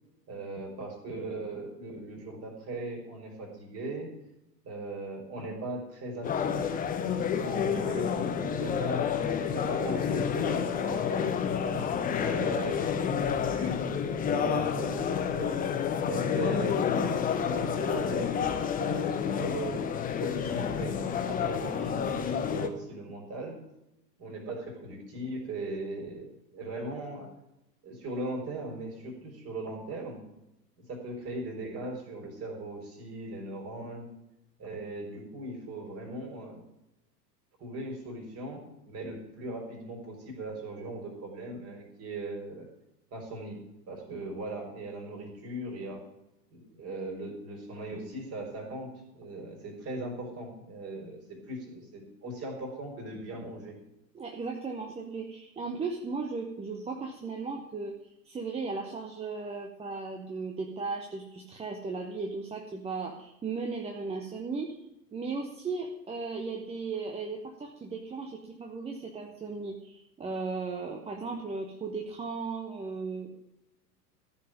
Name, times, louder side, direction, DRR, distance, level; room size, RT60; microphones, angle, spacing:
voice 1, 0.3-4.1 4.6-6.6 7.4-13.8 14.3-15.6 16.0-21.0 21.3-23.6 24.2-27.3 27.8-30.2 30.8-34.1 34.6-36.6 37.6-42.7 43.1-46.0 46.5-48.9 49.2-53.8, right 2 dB, 30° right, 2 dB, 4.1 m, -39 dB
sound 1, 6.2-22.7, left 7 dB, 15° left, 0.9 m, -29 dB
voice 2, 54.1-58.0 58.2-64.8 65.1-73.3, right 4 dB, 10° right, 2 dB, 1.1 m, -36 dB
14.0 x 5.7 x 9.1 m, 0.88 s
figure-of-eight pair, 95°, 49 cm